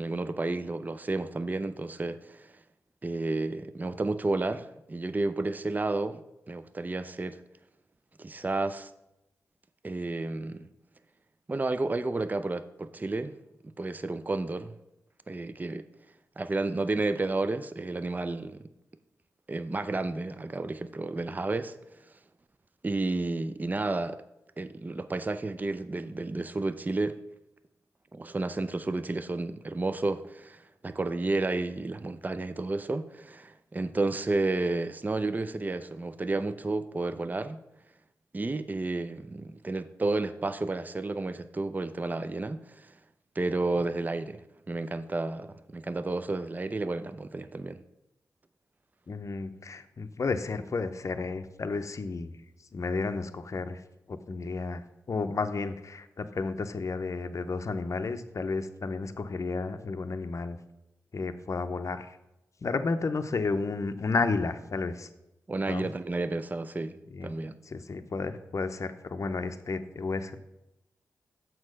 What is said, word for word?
en algún otro país lo, lo hacemos también, entonces eh, me gusta mucho volar y yo creo que por ese lado me gustaría hacer quizás, eh, bueno, algo, algo por acá, por, por Chile, puede ser un cóndor, eh, que al final no tiene depredadores, es el animal eh, más grande acá, por ejemplo, de las aves. Y, y nada, el- los paisajes aquí del, del- del- del sur de Chile, o zona centro-sur de Chile, son hermosos, la cordillera y, y las montañas y todo eso. Entonces, no, yo creo que sería eso. Me gustaría mucho poder volar y eh, tener todo el espacio para hacerlo, como dices tú, por el tema de la ballena, pero desde el aire. A mí me encanta, me encanta todo eso desde el aire y le ponen las montañas también. Mm, puede ser, puede ser, eh. Tal vez si, si me dieran a escoger, o tendría, o más bien la pregunta sería de, de dos animales, tal vez también escogería algún animal que pueda volar. De repente, no sé, un, un águila, tal vez, Un águila ¿no? también había pensado, sí, Sí, también. sí, sí, puede, puede ser, pero bueno, este, te voy a hacer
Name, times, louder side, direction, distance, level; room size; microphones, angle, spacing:
voice 1, 0.0-2.5 3.0-7.4 8.2-8.9 9.8-10.7 11.5-13.3 13.8-14.7 15.3-15.9 16.4-18.7 19.5-21.8 22.8-24.2 24.6-27.2 28.1-37.6 38.3-42.9 43.4-47.8 65.5-67.0 67.2-67.5, right 2 dB, 25° right, 0.4 m, -31 dB
voice 2, 49.1-52.3 52.7-53.8 54.1-54.8 55.1-60.6 61.1-62.1 62.6-65.1 65.7-65.9 67.1-67.3 67.7-70.4, left 4 dB, 50° left, 0.6 m, -32 dB
6.3 x 4.5 x 6.3 m
cardioid pair, 40°, 7 cm